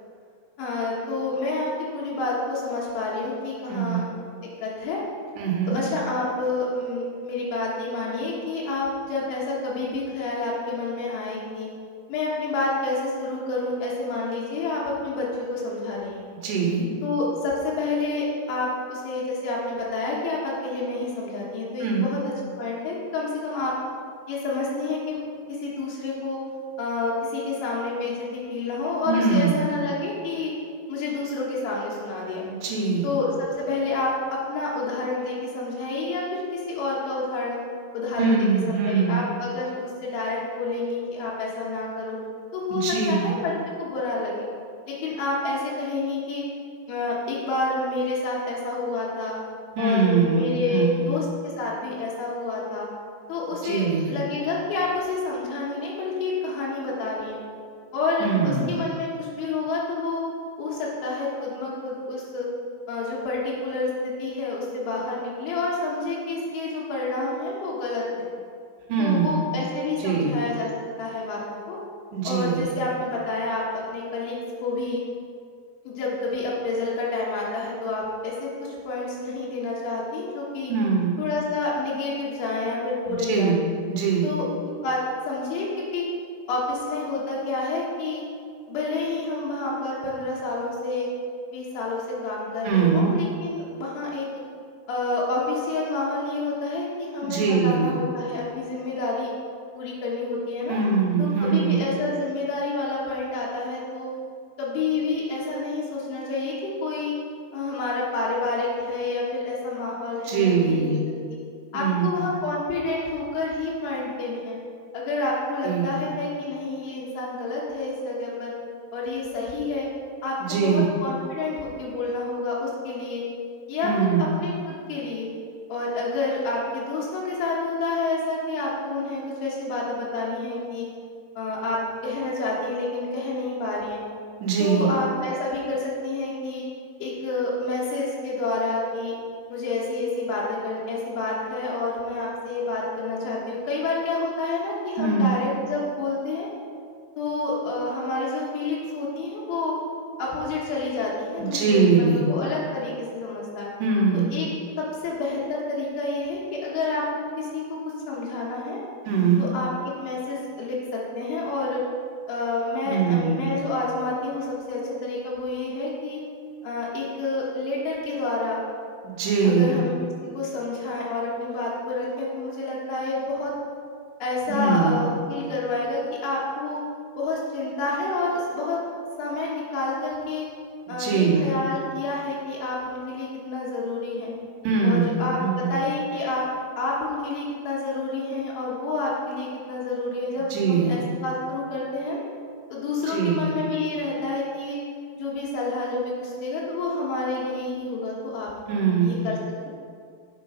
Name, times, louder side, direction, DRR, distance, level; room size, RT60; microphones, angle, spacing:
voice 1, 0.6-4.0 4.6-5.0 5.7-11.7 12.1-16.3 17.0-22.3 22.6-23.8 24.3-25.2 25.5-26.4 26.8-30.5 30.9-32.5 33.0-37.6 37.9-42.2 42.5-43.5 43.8-44.5 44.9-46.4 46.9-49.4 49.8-52.9 53.3-57.4 57.9-60.2 60.6-62.5 62.9-68.3 69.0-70.7 71.0-71.8 72.3-75.0 75.9-80.7 81.2-83.5 84.2-85.7 85.9-86.1 86.5-88.2 88.7-91.1 91.5-94.3 94.9-99.3 99.7-100.8 101.2-104.1 104.6-107.1 107.5-111.0 111.3-111.4 111.7-114.6 114.9-118.5 118.9-119.9 120.2-123.3 123.7-125.3 125.7-130.9 131.4-134.0 134.6-136.6 137.0-139.2 139.5-146.5 147.2-149.7 150.2-153.7 154.3-154.5 154.8-157.8 158.1-158.8 159.4-161.8 162.3-166.2 166.6-168.6 169.4-173.5 174.2-176.8 177.2-178.8 179.2-180.5 180.9-184.3 184.8-186.5 186.8-192.2 192.7-194.8 195.2-198.5 199.0-199.4, left 3 dB, 85° left, -5 dB, 3.8 m, -28 dB
voice 2, 3.7-4.0 5.4-5.8 16.4-16.8 21.8-22.1 29.1-29.7 32.4-33.1 38.2-39.2 42.7-43.3 49.8-51.1 53.6-54.1 58.2-58.9 68.9-69.6 70.0-70.3 72.1-72.7 80.7-81.1 83.1-83.6 83.9-84.3 92.6-93.1 97.2-98.0 100.7-101.8 110.2-111.0 111.7-112.2 115.6-115.9 120.4-120.9 123.8-124.5 134.4-134.9 145.0-145.4 151.4-152.2 153.8-154.4 159.0-159.4 162.8-163.6 169.0-169.8 174.5-175.1 181.0-181.5 184.6-185.8 190.5-191.0 193.1-193.5 198.7-199.3, right 5 dB, 75° right, -1 dB, 3.5 m, -22 dB
8.4 x 7.0 x 5.6 m, 2.2 s
omnidirectional pair, 5.3 m